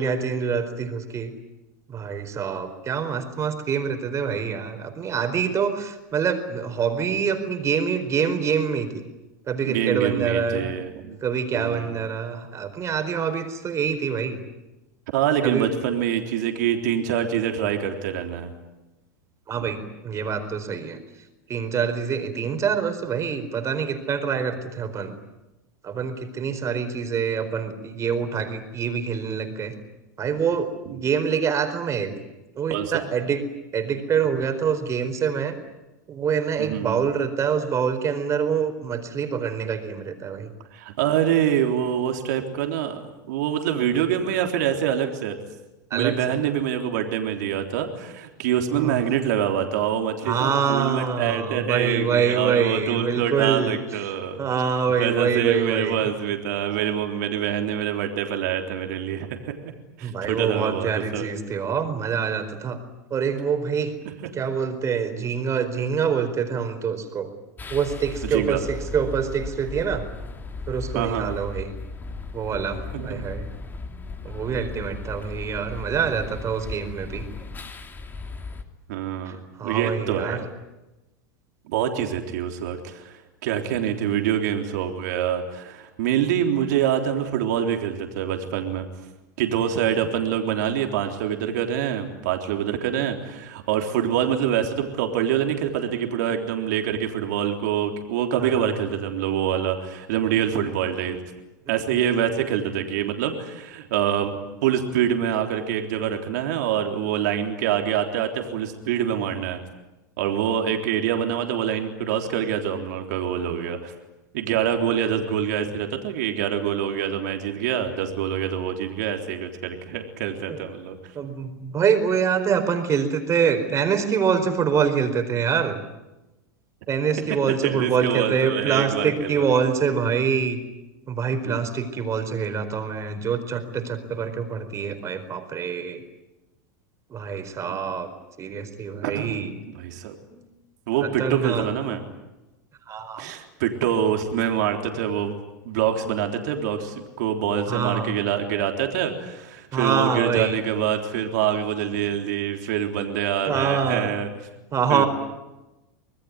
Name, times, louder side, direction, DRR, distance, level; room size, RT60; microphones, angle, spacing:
voice 1, 0.0-1.3 1.9-8.9 9.5-10.7 11.2-14.4 15.4-15.7 19.5-21.0 21.5-25.2 25.8-29.7 30.2-32.1 32.6-33.4 33.7-35.5 36.1-40.5 45.9-46.1 48.7-49.0 50.2-53.8 54.4-56.1 60.0-62.8 63.1-63.9 64.3-67.3 67.7-70.0 70.7-71.7 72.3-73.5 74.2-77.3 79.3-79.4 79.6-80.4 98.4-98.7 120.5-120.6 121.1-125.8 126.9-130.6 131.1-136.0 137.1-138.1 138.4-139.5 141.0-141.6 142.9-143.3 147.7-148.1 149.7-150.6 153.5-154.1 154.7-155.1, right 6 dB, 30° right, 8 dB, 4.5 m, -25 dB
voice 2, 9.6-11.2 11.5-11.9 15.1-18.5 19.6-19.7 30.9-31.0 32.7-33.0 36.6-37.0 40.7-45.4 45.9-54.4 55.0-59.4 60.0-61.3 64.0-64.1 68.2-68.6 70.9-71.4 72.9-73.2 78.9-80.5 81.7-88.9 89.4-101.2 101.7-104.3 104.6-109.6 110.2-113.9 114.3-121.0 127.2-129.5 131.4-131.6 137.7-137.8 139.0-139.5 139.8-140.2 140.9-142.0 143.2-145.4 145.7-154.3 154.9-155.1, right 9 dB, 70° right, 4 dB, 3.7 m, -25 dB
sound 1, 67.6-78.6, left 3 dB, 20° left, 2.9 m, -36 dB
26.0 x 20.5 x 9.7 m, 1.0 s
hypercardioid pair, 105°, 10 cm